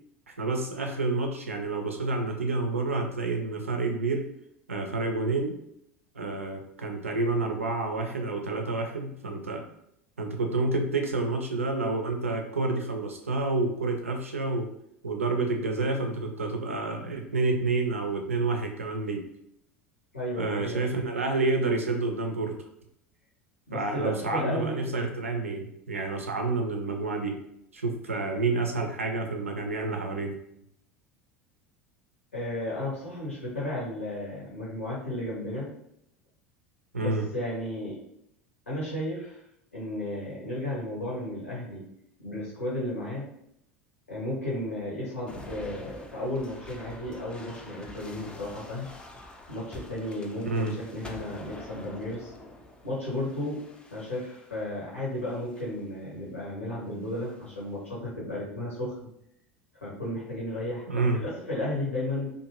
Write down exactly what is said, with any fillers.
إحنا بس آخر الماتش يعني لو بصيت على النتيجة من بره هتلاقي إن فرق كبير، آه، فرق جولين، آه، كان تقريبا أربعة واحد أو تلاتة واحد. فأنت أنت كنت ممكن تكسب الماتش ده لو أنت الكور دي خلصتها وكرة قفشة و- وضربة الجزاء، فأنت كنت هتبقى اتنين اتنين أو اتنين واحد كمان ليك. ايوه آه، ايوه. شايف إن الأهلي يقدر يسد قدام بورتو. بس فلو بس صعدنا بقى الاهلي. نفسك تلعب مين؟ يعني لو صعدنا من المجموعة دي شوف آه، مين أسهل حاجة في المجاميع اللي حوالينا. آه، انا بصراحه مش بتابع المجموعات اللي جنبنا، بس امم يعني انا شايف ان نرجع للموضوع من الاهلي بالسكواد اللي معاه، آه، ممكن آه، يصعد آه، في اول ماتشين عادي. اول ماتش من الانترميز بصراحه سهل، الماتش التاني ممكن امم شايف ان احنا نكسب جاميرس. ماتش بورتو انا شايف آه، عادي بقى، ممكن آه، نبقى نلعب بالبودلة عشان الماتشات هتبقى رتمها سخن، فنكون محتاجين نريح. بس امم للاسف الاهلي دايما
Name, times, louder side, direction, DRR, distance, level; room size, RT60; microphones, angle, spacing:
voice 1, 0.3-4.3 4.7-5.6 6.1-9.6 10.2-14.7 15.0-19.2 20.4-22.6 23.7-27.4 27.7-30.4 36.9-37.2 50.4-50.7 60.9-61.2, right 3 dB, 80° right, 3 dB, 0.4 m, -29 dB
voice 2, 20.1-20.9 23.7-24.9 32.3-35.7 37.0-38.0 38.7-39.4 39.7-41.8 42.2-43.3 44.1-48.9 49.5-52.3 52.8-53.6 53.9-59.0 59.8-62.3, left 1 dB, 85° left, -7 dB, 1.0 m, -34 dB
sound 1, 45.3-54.6 55.3-55.9 57.0-57.6, left 1 dB, 15° left, 0.4 m, -47 dB
2.6 x 2.4 x 2.9 m, 0.75 s
figure-of-eight pair, 75°, 7 cm